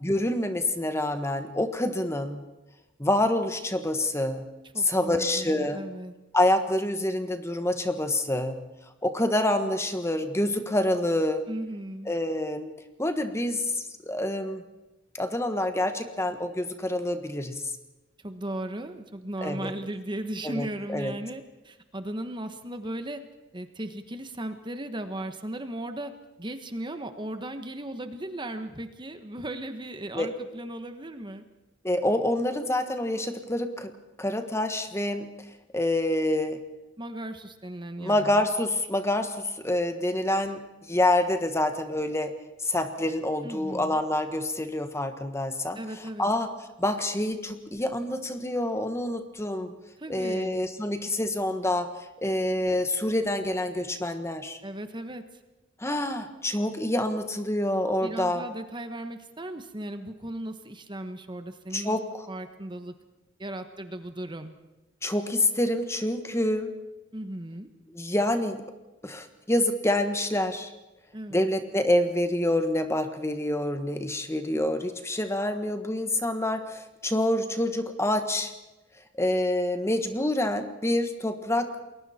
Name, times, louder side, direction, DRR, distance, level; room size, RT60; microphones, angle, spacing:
voice 1, 0.0-2.4 3.0-4.5 4.8-5.8 6.3-8.6 9.0-11.4 12.1-12.7 13.0-14.6 15.2-17.6 19.4-19.7 20.4-21.1 30.1-30.3 31.8-33.9 34.2-35.3 35.7-36.6 38.0-40.6 40.9-42.3 42.6-45.8 46.2-46.5 46.8-49.8 50.1-51.9 52.2-54.6 55.8-58.4 61.7-62.2 65.0-66.7 67.9-68.6 69.0-70.7 71.3-78.5 79.2-81.7, left 1 dB, 15° left, 8 dB, 1.5 m, -27 dB
voice 2, 4.7-6.1 11.5-12.1 18.2-23.2 23.5-26.1 26.4-31.4 37.0-38.5 43.4-44.0 45.7-46.3 50.0-50.6 54.6-55.2 58.0-62.0 62.3-62.9 63.4-64.5 67.1-67.7 71.1-71.5, right 1 dB, 25° right, 8 dB, 1.3 m, -36 dB
29.0 x 21.5 x 4.4 m, 1.1 s
head